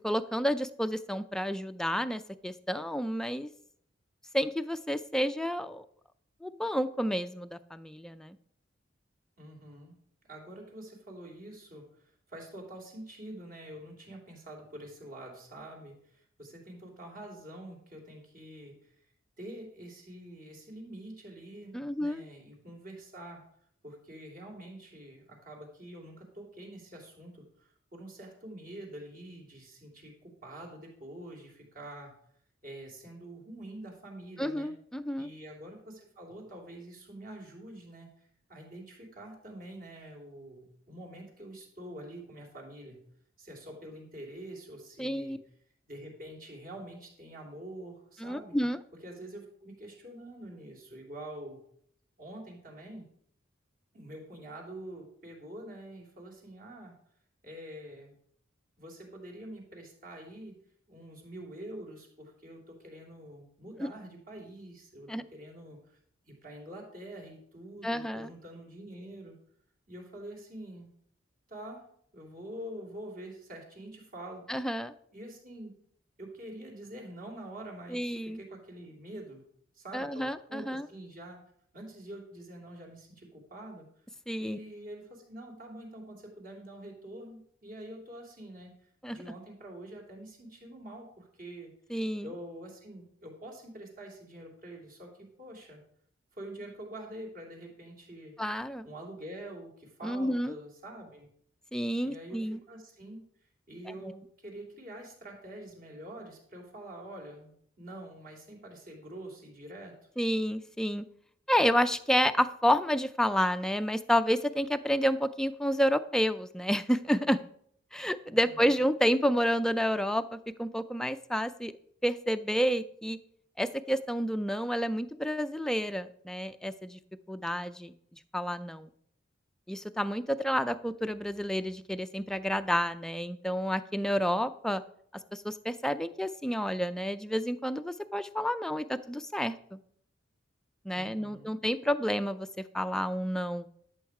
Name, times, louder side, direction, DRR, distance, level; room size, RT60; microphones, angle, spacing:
voice 1, 0.0-3.5 4.3-5.9 6.4-8.4 21.7-22.2 34.4-35.3 45.0-45.4 48.2-48.8 63.8-63.9 65.1-65.2 67.8-68.3 74.5-74.9 77.9-78.4 79.9-80.9 84.3-84.6 89.0-89.2 91.9-92.3 98.4-98.9 100.0-100.5 101.7-102.6 104.0-104.1 110.2-111.0 111.5-117.4 117.9-121.7 122.0-123.2 123.6-127.0 127.3-127.9 128.3-128.9 129.7-134.8 135.3-139.8 140.9-143.7, equal, 5° left, 10 dB, 0.3 m, -30 dB
voice 2, 9.4-9.9 10.3-19.0 19.4-23.4 23.8-32.1 32.6-34.7 35.2-43.0 43.4-45.4 45.9-48.5 49.0-51.6 52.2-53.1 53.9-56.9 57.4-58.1 58.8-60.5 60.9-66.0 66.2-69.3 69.9-70.9 71.5-71.8 72.1-74.4 75.1-75.7 76.2-79.4 79.7-81.4 81.7-83.9 84.4-88.7 89.1-91.7 92.2-95.8 96.3-98.3 98.8-101.3 102.0-103.2 103.7-107.5 107.8-109.9 118.3-118.8 140.9-141.5, right 1 dB, 45° right, 0 dB, 3.1 m, -46 dB
11.5 x 7.2 x 4.8 m, 0.66 s
head